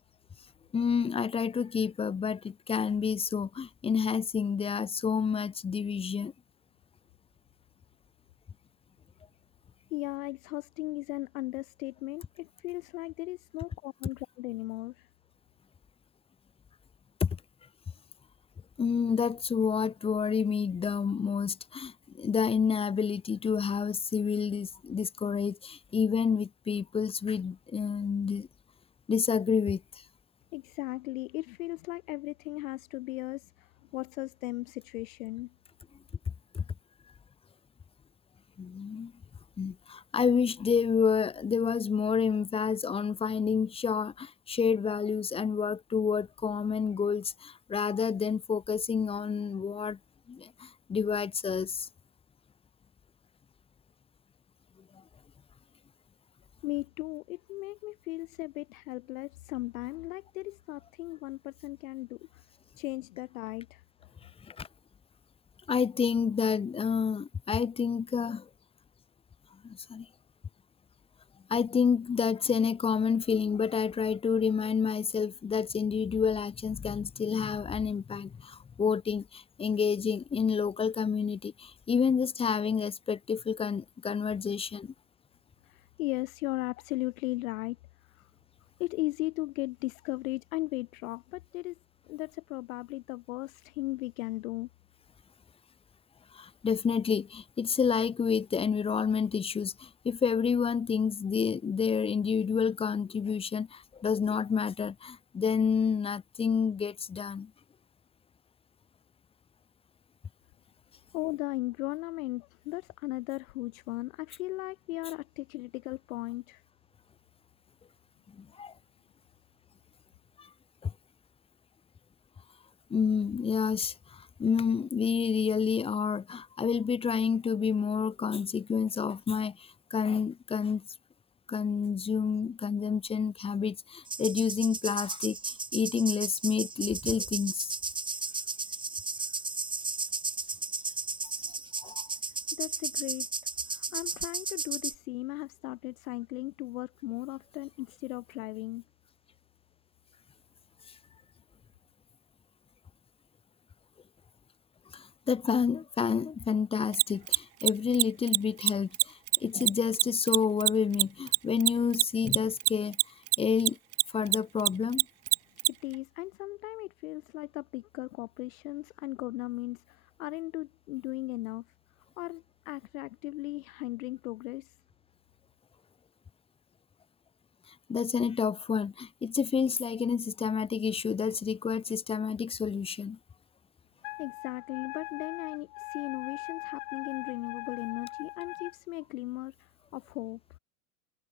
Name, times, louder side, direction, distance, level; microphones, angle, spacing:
voice 1, 0.7-6.3 17.2-17.4 18.8-28.5 29.1-29.8 36.5-36.6 38.6-39.1 39.6-50.0 50.3-51.9 64.5-64.7 65.7-68.5 69.6-70.1 71.5-84.9 96.3-107.5 118.4-118.7 120.4-120.5 120.8-120.9 122.9-130.8 131.5-137.7 141.8-142.0 154.9-163.0 163.4-163.8 164.1-165.1 177.9-183.2, left 6 dB, 15° left, 0.7 m, -29 dB
voice 2, 9.9-15.1 30.5-35.5 56.6-62.4 62.8-63.8 85.7-87.8 88.1-88.3 88.8-91.8 92.1-94.7 111.1-116.6 142.5-143.3 143.7-148.8 165.7-171.6 172.2-174.8 184.2-190.4, left 19 dB, 65° left, 2.2 m, -37 dB
sound 1, 134.1-144.9, right 3 dB, 10° right, 3.3 m, -35 dB
Mechanisms, 156.9-163.7 163.9-165.7, right 19 dB, 35° right, 0.9 m, -23 dB
Wind instrument woodwind instrument, 184.0-188.8, left 24 dB, 45° left, 2.9 m, -40 dB
hypercardioid pair, 105°, 45 cm